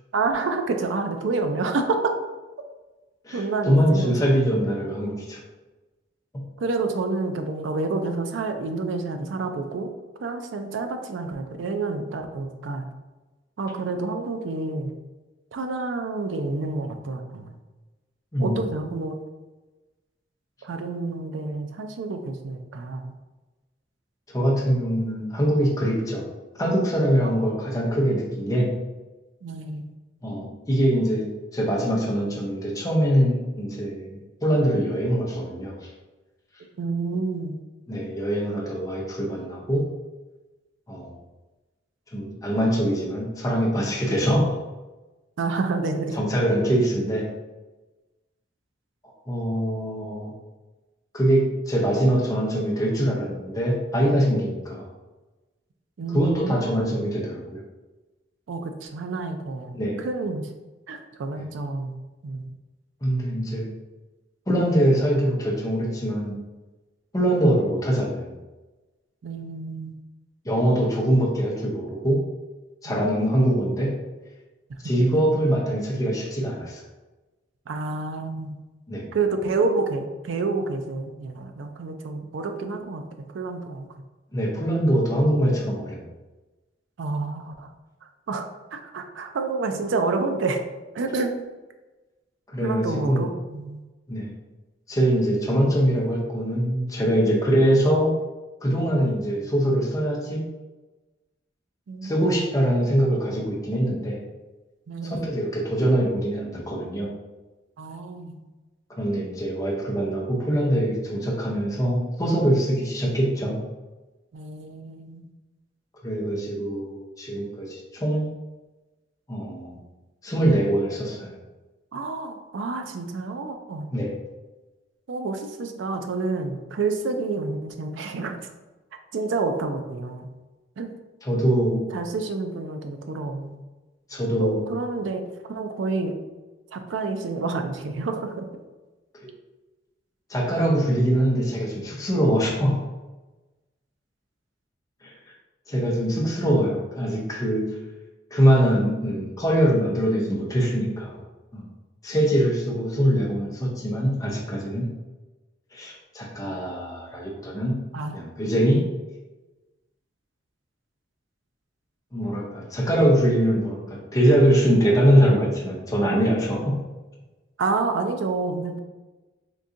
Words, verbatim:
아 그쵸. 아 근데 돈이 없네요. 돈만 돈만 있으면. 있으면 살기 좋은 나라가 한국이죠. 그래도 저는 이렇게 뭔가 외국에서 살, 인도네시아도 살아보고, 프랑스는 짧았지만 그래도 일 년 있다 보니까, 아, 그래도 한국이 편한 게 있는 것 같더라고요. 음. 어떠세요? 뭐, 다른 데 사시고 계시니까. 저 같은 경우는 한국이 그립죠. 한국 사람이라는 걸 가장 크게 느낀 게, 음, 어, 이게 이제 제 마지막 전환점인데, 처음에는 이제 폴란드를 여행을 왔거든요. 음, 네, 여행을 하다 와이프를 만나고, 어, 좀 낭만적이지만 사랑에 빠지게 돼서 아, 네네. 정착을 한 케이스인데, 어, 그게 제 마지막 전환점이 될 줄 알았는데, 아이가 생기니까 그것도 다 음, 전환점이 되더라고요. 어, 그쵸. 하나의 더 네. 큰 네. 전환점. 음, 그런데 이제 폴란드에 살기로 결정을 했지만, 폴란드어를 못 하잖아요. 음, 영어도 조금밖에 할 줄 모르고, 잘하는 한국어인데, 직업을 마땅히 찾기가 쉽지가 않았어요. 아, 네. 그래도 배우고, 계, 배우고 계시는 거예요. 근데 좀 어렵긴 할 것 같아요. 폴란드어가. 네, 폴란드어도 한국말처럼 어려워요. 아, 한국말 진짜 어려운데. 그래가지고, 폴란드어로. 네. 제 이제 전환점이라고 할 거는, 제가 이제 그래서 그동안은 이제 소설을 써야지, 쓰고 음, 싶다라는 생각을 가지고 있긴 했는데, 선뜻 음, 이렇게 도전할 용기는 안 났거든요. 아, 그런데 이제 와이프를 만나고 폴란드에 정착하면서 소설을 쓰기 시작했죠. 음, 그래가지고 지금까지 총, 어, 스물네 권을 썼어요. 아, 아, 진짜요? 어, 네. 멋있으시다. 저는 글쓰기 완전 젬병이거든요. 진짜 못하거든요. 저도, 잘 쓰시는 분들도 부러워. 어, 저도 그러는데, 그럼 거의 작가이신 거 아니에요? 그 작가라고 불리긴 하는데 제가 좀 쑥스러워서, 제가 좀 쑥스러워요. 아직 그, 그만한, 음, 커리어를 만들어내지 못했으니까. 어, 세지를 쓰고 스물네 권을 썼지만, 아직까지는 작가라기보다는 아, 그냥 글쟁이? 뭐랄까, 작가라고 불리면 뭐랄까, 대작을 쓴 대단한 사람 같지만 전 아니라서. 아, 아니죠.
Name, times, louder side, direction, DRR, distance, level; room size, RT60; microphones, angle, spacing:
voice 1, 0.1-2.2 3.3-4.2 6.6-9.9 10.2-12.9 13.6-15.0 15.5-17.6 18.4-19.2 20.6-23.1 27.2-27.4 29.4-29.9 36.8-37.5 45.4-46.2 56.0-56.7 58.5-60.5 60.9-62.0 62.2-62.5 69.2-69.9 72.9-73.1 74.7-74.8 77.7-78.6 79.1-83.9 87.0-87.7 88.3-90.6 90.9-91.3 92.6-93.8 101.9-102.2 104.9-105.2 107.8-108.4 114.3-115.3 121.9-123.9 125.1-128.5 129.1-130.3 130.8-130.9 131.9-133.6 134.4-136.2 136.7-138.5 157.9-158.2 167.6-168.8, right 3 dB, 80° right, 6 dB, 0.4 m, -29 dB
voice 2, 3.2-5.4 6.3-6.4 18.3-18.6 24.3-26.2 26.6-28.7 30.2-35.8 37.9-39.9 40.9-41.1 42.1-44.6 46.1-47.3 49.3-50.3 51.1-54.9 56.1-57.6 59.7-60.0 63.0-63.7 64.5-66.4 67.1-68.3 70.4-72.2 72.8-73.9 74.8-76.8 78.9-79.0 84.3-86.0 92.5-93.2 94.1-94.3 94.9-98.2 98.6-100.5 102.0-104.2 105.0-107.1 109.0-113.6 116.0-118.3 119.3-119.8 120.2-121.4 123.9-124.1 131.2-131.8 134.1-134.7 140.3-142.8 145.0-145.1 145.7-147.7 148.3-151.2 151.5-151.6 152.0-154.9 155.7-157.8 158.1-158.8 162.1-166.8, equal, 20° left, -3 dB, 0.6 m, -23 dB
3.7 x 2.7 x 2.5 m, 1.1 s
head